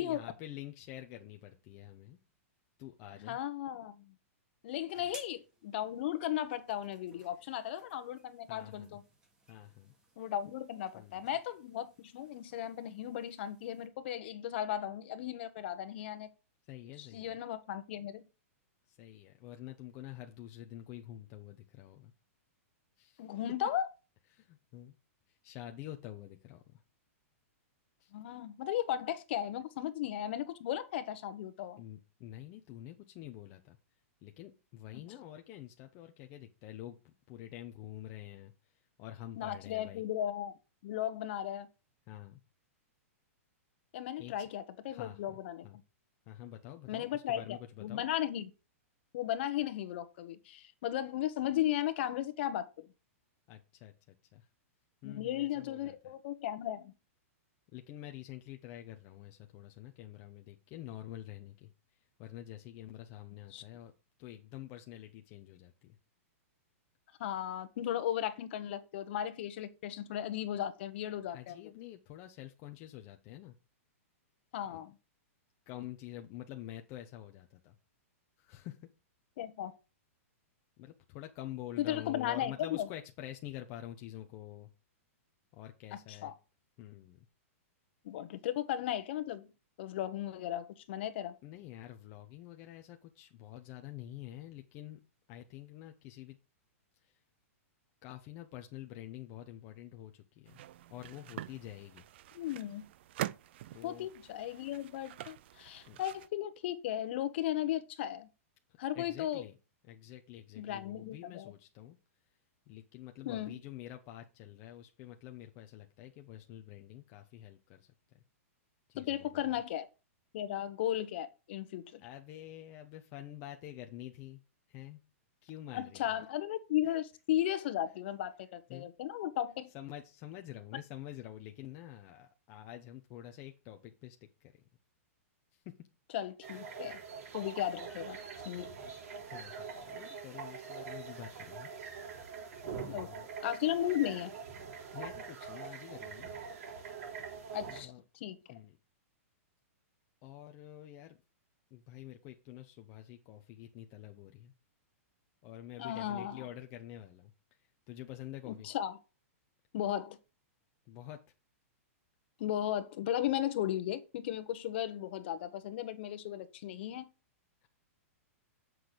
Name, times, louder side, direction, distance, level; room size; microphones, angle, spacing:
voice 1, 0.0-2.2 2.8-3.4 4.9-5.1 8.5-9.0 9.5-9.9 10.9-11.3 16.6-17.4 18.9-22.1 23.0-23.2 24.3-24.9 25.3-26.7 28.0-28.1 31.8-33.8 34.2-37.0 37.3-40.0 42.1-42.4 44.2-44.5 44.9-45.4 45.6-45.8 46.3-48.1 53.5-54.5 55.0-56.1 57.7-63.9 64.2-66.0 71.3-73.5 74.7-74.8 75.7-77.7 78.4-78.9 80.8-84.7 85.5-86.3 86.8-87.2 91.4-95.0 95.3-96.4 97.0-97.2 98.0-100.6 100.9-102.1 103.7-104.1 105.9-106.0 108.9-109.5 109.9-112.0 112.7-117.9 118.9-119.6 122.0-124.4 124.7-125.0 125.4-126.2 128.7-128.9 129.7-134.6 135.5-135.7 136.9-137.0 137.7-137.9 138.8-138.9 139.3-141.7 142.7-143.3 144.9-146.3 147.7-148.0 148.5-148.8 150.2-151.2 151.7-154.5 155.4-157.3 157.9-158.7 160.9-161.2 167.6-167.7, left 13 dB, 30° left, 0.8 m, -48 dB
voice 2, 3.2-4.0 4.6-9.0 10.2-16.3 17.0-18.2 23.2-23.9 28.1-31.8 39.4-40.5 40.8-41.7 43.9-45.7 46.9-48.5 49.1-52.9 55.0-56.9 63.5-63.6 67.2-71.6 74.5-74.9 79.4-79.7 81.8-82.8 85.9-86.3 88.0-89.5 89.8-91.3 102.3-102.9 103.8-108.3 108.8-109.4 110.6-111.5 113.2-113.6 119.0-119.9 120.3-122.0 125.7-129.7 136.1-137.0 137.3-138.2 138.4-138.7 142.9-143.1 143.4-144.3 147.5-148.4 155.8-156.5 158.5-159.0 159.7-160.2 162.4-167.1, left 12 dB, 50° left, 1.2 m, -36 dB
sound 1, 4.9-13.9, right 2 dB, 10° right, 1.6 m, -60 dB
Stacking Fuelwood, 100.5-106.3, right 13 dB, 50° right, 0.4 m, -45 dB
sound 2, 136.4-147.8, right 6 dB, 70° right, 3.8 m, -44 dB
7.9 x 6.2 x 5.1 m
hypercardioid pair, 160°, 8 cm